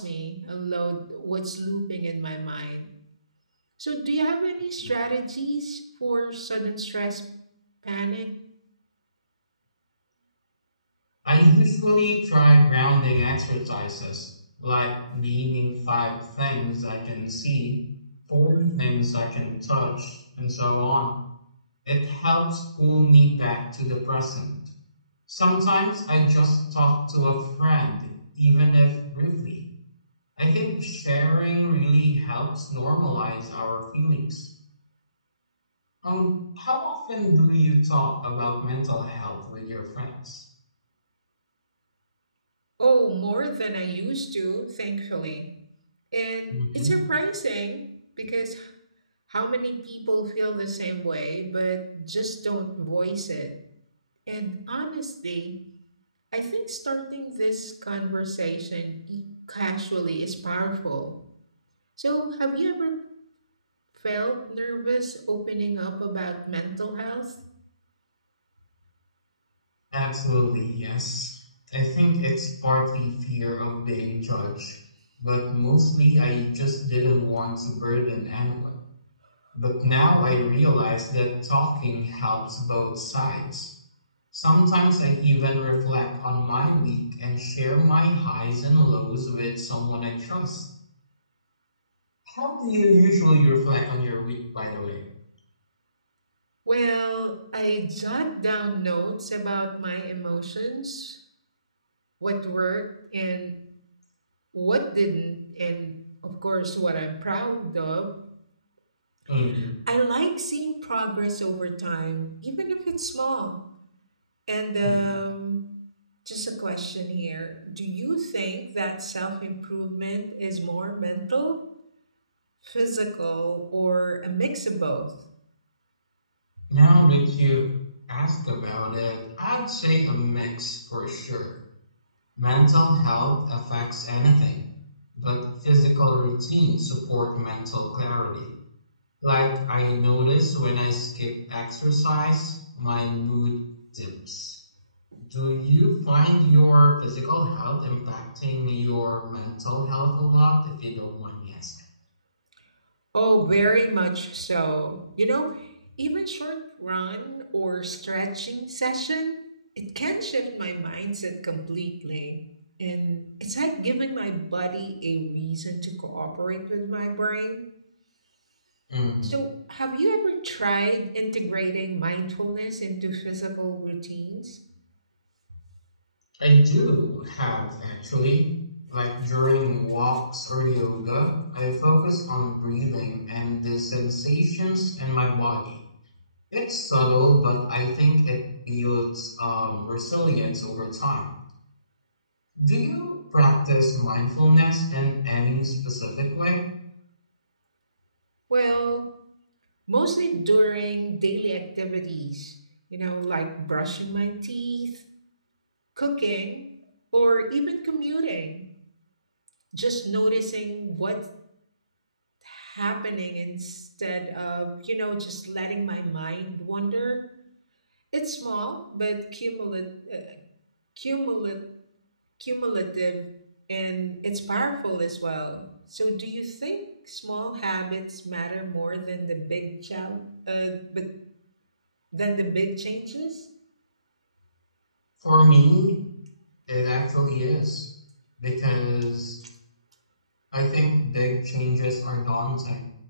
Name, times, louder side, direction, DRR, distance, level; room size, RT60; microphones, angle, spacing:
voice 1, 0.0-2.9 3.8-7.3 7.8-8.3 42.8-45.5 46.1-47.8 48.2-48.7 49.3-53.5 54.3-55.5 56.3-61.1 62.0-63.0 64.0-67.3 96.7-101.2 102.2-103.5 104.5-105.9 106.2-108.2 109.9-113.6 114.5-115.7 116.3-121.6 122.6-125.1 145.1-145.2 153.1-155.7 156.0-159.4 159.8-162.4 162.8-167.6 169.2-174.6 198.5-199.1 199.9-202.5 202.9-204.9 206.0-206.7 207.1-208.6 209.7-211.2 212.4-217.2 218.1-220.4 221.0-221.6 222.4-223.2 223.7-225.6 225.9-231.1 232.1-233.4, right 3 dB, 65° right, 5 dB, 3.1 m, -27 dB
voice 2, 11.2-14.3 14.6-17.8 18.3-21.1 21.9-24.5 25.3-28.1 28.4-29.6 30.4-34.5 36.0-40.4 46.5-46.9 69.9-71.3 71.7-74.8 75.2-78.7 79.5-83.7 84.3-90.6 92.3-95.0 109.3-109.8 114.8-115.0 126.7-127.6 128.1-131.5 132.4-134.6 135.1-138.5 139.2-143.5 143.9-144.6 145.3-151.7 168.9-169.3 176.4-178.5 178.9-185.8 186.5-188.4 188.7-191.3 192.6-196.6 235.2-235.9 236.7-237.9 238.4-239.4 240.5-242.8, equal, 65° left, 0 dB, 7.1 m, -22 dB
16.5 x 9.6 x 6.2 m, 0.72 s
figure-of-eight pair, 135°, 4 cm